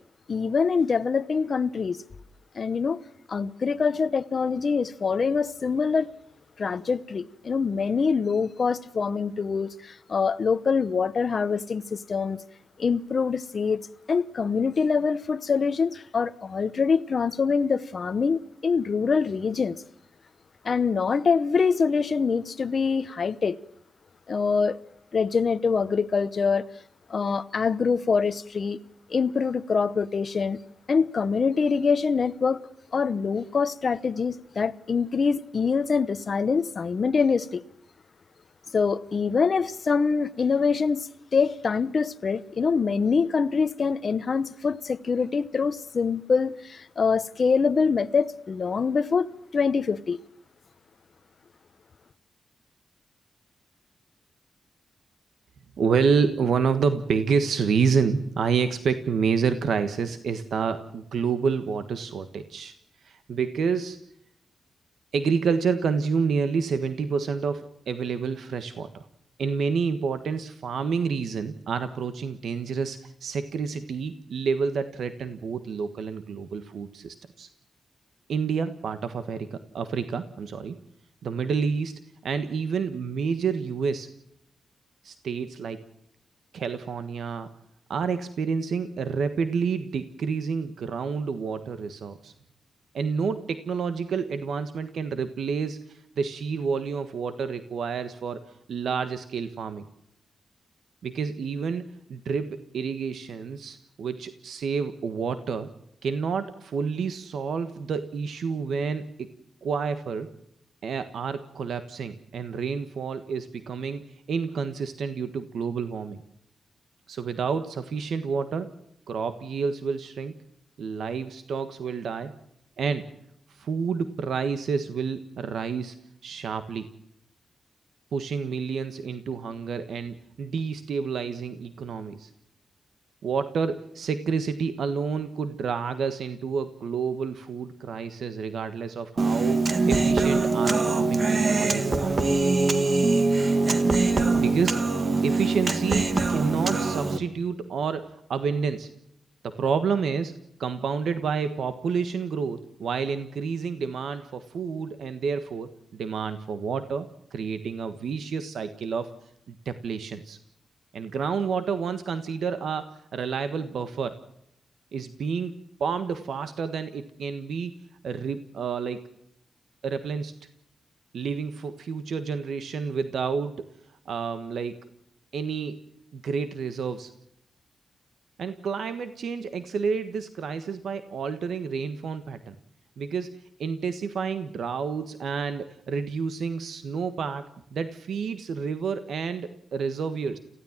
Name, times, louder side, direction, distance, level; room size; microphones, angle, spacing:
voice 1, 0.3-2.0 2.5-3.0 3.3-6.1 6.6-12.4 12.8-13.8 14.1-19.8 20.6-23.6 24.3-24.8 25.1-26.6 27.1-28.8 29.1-30.6 30.9-32.6 32.9-37.6 38.7-49.3 49.5-50.2, left 5 dB, 45° left, 0.9 m, -24 dB
voice 2, 55.8-62.7 63.0-64.0 65.1-69.1 69.4-77.5 78.3-80.8 81.2-81.9 82.2-84.1 85.0-85.8 86.5-87.5 87.9-92.3 92.9-98.4 98.7-99.8 101.0-105.7 106.0-109.3 109.6-110.3 110.8-116.2 117.1-118.7 119.1-120.3 120.8-122.3 122.8-123.1 123.6-126.0 126.2-126.9 128.1-132.3 133.2-142.1 144.3-144.8 145.2-148.9 149.4-157.1 157.3-159.1 159.5-160.4 160.9-164.2 164.9-165.5 165.8-167.7 168.0-169.0 169.8-170.3 171.1-173.7 174.0-174.8 175.3-175.8 176.1-177.1 178.4-182.5 183.0-183.3 183.6-187.4 187.7-190.4, right 5 dB, 80° right, 1.4 m, -29 dB
Human voice, 139.2-147.2, right 3 dB, 35° right, 1.8 m, -23 dB
28.0 x 16.0 x 7.3 m
wide cardioid pair, 125°, 0 cm